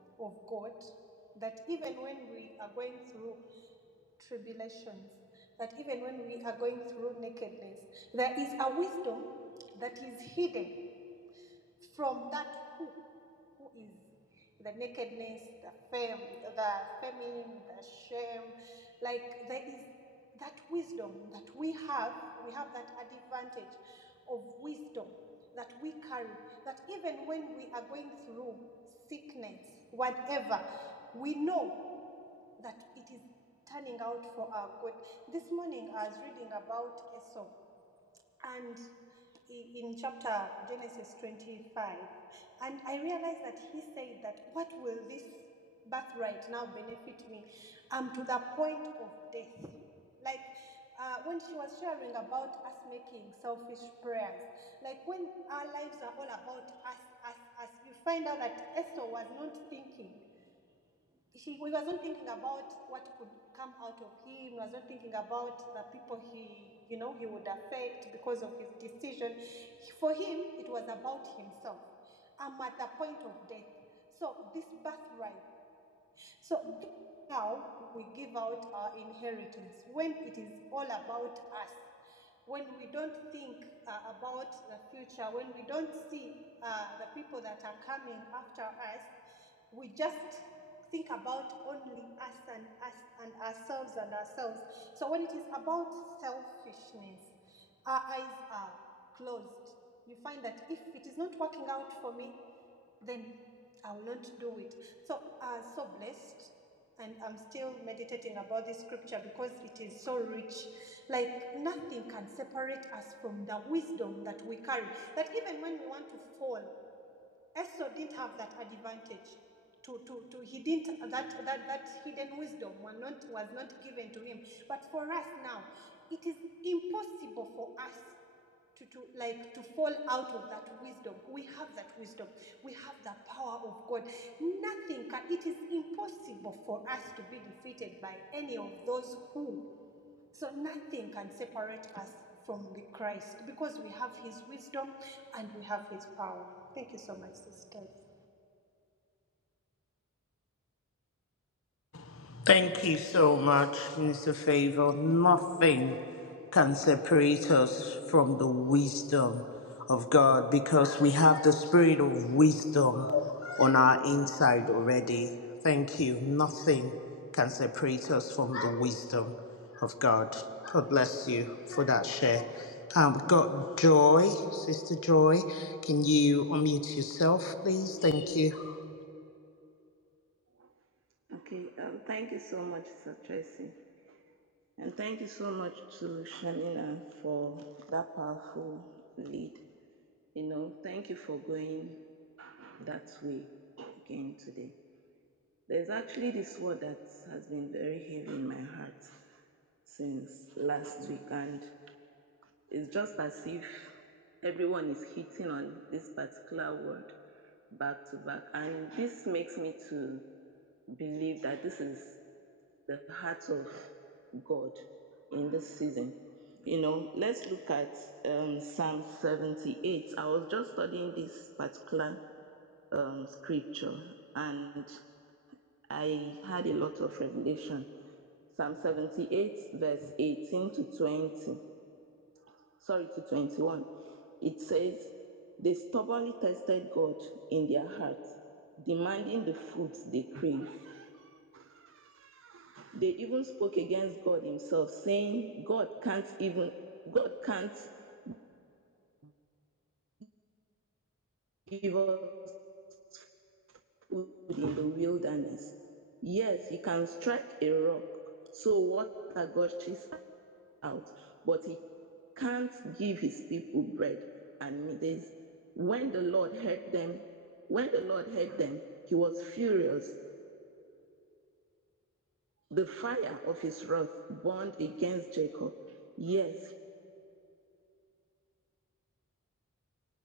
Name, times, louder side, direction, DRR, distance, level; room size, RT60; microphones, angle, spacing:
voice 1, 0.2-0.9 1.3-3.7 4.2-5.1 5.3-9.3 9.7-10.8 11.3-11.5 11.9-12.5 12.8-12.9 13.6-14.0 14.4-19.8 20.3-25.1 25.5-26.4 26.7-28.6 29.1-29.6 29.9-31.7 32.6-33.2 33.7-37.5 38.4-38.9 39.5-45.2 45.9-49.8 50.2-60.2 61.3-63.3 63.5-71.8 72.1-73.6 74.2-75.4 76.2-76.9 77.3-81.7 82.0-83.6 83.9-86.3 86.6-89.0 89.3-90.5 90.9-97.2 97.5-98.8 99.1-99.5 100.1-102.3 103.0-103.3 103.8-106.5 107.0-116.7 117.5-119.3 119.8-126.4 126.6-128.0 128.8-139.6 140.3-142.1 142.4-147.9, right 1 dB, 15° right, 4 dB, 1.9 m, -41 dB
voice 2, 152.4-156.0 156.5-159.4 159.9-165.3 165.6-166.9 167.3-169.4 169.8-178.8, left 3 dB, 75° left, 11 dB, 1.1 m, -26 dB
voice 3, 181.3-183.7 184.1-184.2 184.8-188.9 189.2-189.5 190.4-192.0 192.4-193.5 193.8-194.7 195.7-197.0 197.2-199.2 199.9-201.7 202.7-204.0 204.4-207.0 207.8-210.2 210.9-212.1 212.9-213.9 214.3-214.8 215.3-216.1 216.7-222.2 222.9-225.0 225.9-227.8 228.6-231.6 232.8-235.0 235.6-238.2 238.9-241.1 241.5-246.7 247.1-247.9 248.3-248.4 251.7-252.3 253.1-253.2 254.1-255.7 256.2-258.0 258.5-260.2 260.8-261.8 262.4-264.2 264.6-265.2 265.8-267.2 267.7-268.8 269.1-270.1 272.7-275.7 276.2-276.7, right 4 dB, 65° right, 8 dB, 0.7 m, -34 dB
26.0 x 23.5 x 9.5 m, 2.8 s
head